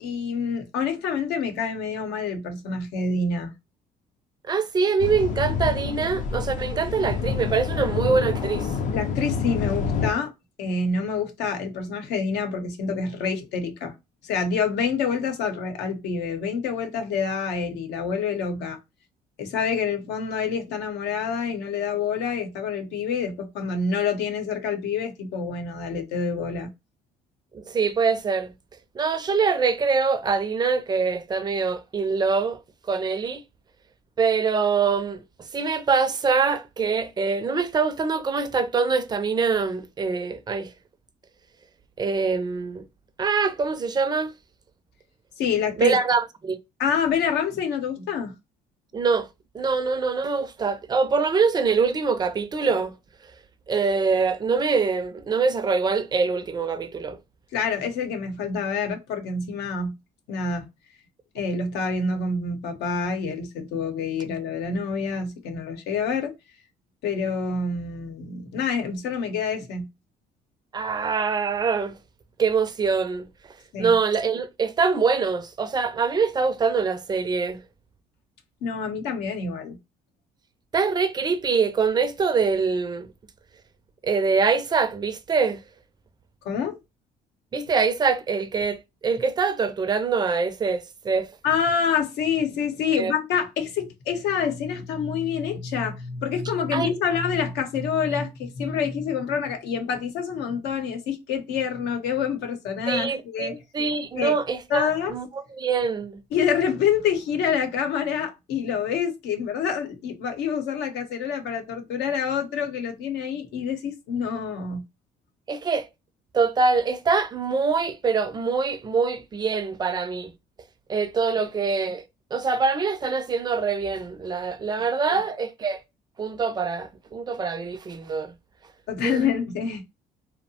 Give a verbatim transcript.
Y mm, honestamente me cae medio mal el personaje de Dina. Ah, sí, a mí me encanta Dina. O sea, me encanta la actriz, me parece una muy buena actriz. La actriz sí me gusta, eh, no me gusta el personaje de Dina porque siento que es re histérica. O sea, dio veinte vueltas al, re- al pibe, veinte vueltas le da a Ellie, la vuelve loca. Eh, Sabe que en el fondo Ellie está enamorada y no le da bola y está con el pibe y después cuando no lo tiene cerca al pibe es tipo, bueno, dale, te doy bola. Sí, puede ser. No, yo le recreo a Dina que está medio in love con Ellie. Pero mm, sí me pasa que eh, no me está gustando cómo está actuando esta mina. eh, ay. em, ah, ¿cómo se llama? Sí, la actriz. Bella Ramsey. Ah, ¿Bella Ramsey no te gusta? No, no, no, no, no me gusta. O por lo menos en el último capítulo. eh, no me, no me cerró igual el último capítulo. Claro, es el que me falta ver porque encima, nada, eh, lo estaba viendo con mi papá y él se tuvo que ir a lo de la novia, así que no lo llegué a ver. Pero, mm, nada, eh, solo me queda ese. ¡Ah! ¡Qué emoción! Sí. No, la- el- están buenos. O sea, a mí me está gustando la serie. No, a mí también igual. Está re creepy con esto del... eh, de Isaac, ¿viste? ¿Cómo? ¿Viste a Isaac, el que, el que estaba torturando a ese Seth? Ah, sí, sí, sí. Eh, Vaca, ese- esa escena está muy bien hecha, porque es como que Ay, empieza a hablar de las cacerolas, que siempre me quise comprar una, ca- y empatizás un montón y decís qué tierno, qué buen sí, sí, personaje. sí. eh, No, está todas, muy bien. y de repente gira la cámara y lo ves que en verdad iba, iba a usar la cacerola para torturar a otro que lo tiene ahí y decís, no. Es que, total, está muy, pero muy, muy bien para mí. Eh, todo lo que... O sea, para mí la están haciendo re bien. La, la verdad es que punto para, punto para Billy Findor. Totalmente.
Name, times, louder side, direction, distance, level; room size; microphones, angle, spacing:
voice 1, 0.0-3.5 8.9-10.3 10.6-13.9 14.2-18.8 19.4-26.7 45.4-46.0 46.8-48.3 57.5-59.9 60.3-60.6 61.3-66.3 67.0-69.9 73.7-73.9 78.6-79.8 86.4-86.8 91.4-103.6 104.2-104.3 104.7-105.1 106.3-114.8 125.1-125.2 128.9-129.8, left 6 dB, 85° left, 0.8 m, -27 dB
voice 2, 4.5-8.7 27.5-28.5 28.9-32.6 32.9-33.4 34.2-35.2 35.5-40.7 42.0-42.8 43.2-44.3 45.8-46.6 48.9-49.3 49.5-52.9 53.7-57.2 70.7-72.0 72.4-73.3 73.8-77.6 80.7-83.1 84.0-85.6 87.5-91.3 93.0-93.1 96.7-96.9 102.9-106.2 115.5-115.9 116.3-120.3 120.9-122.0 122.3-125.8 126.2-128.3 129.0-129.2, right 5 dB, 25° right, 0.4 m, -24 dB
sound 1, 5.0-10.1, left 5 dB, 50° left, 0.4 m, -28 dB
2.8 x 2.1 x 2.7 m
cardioid pair, 110°, 17 cm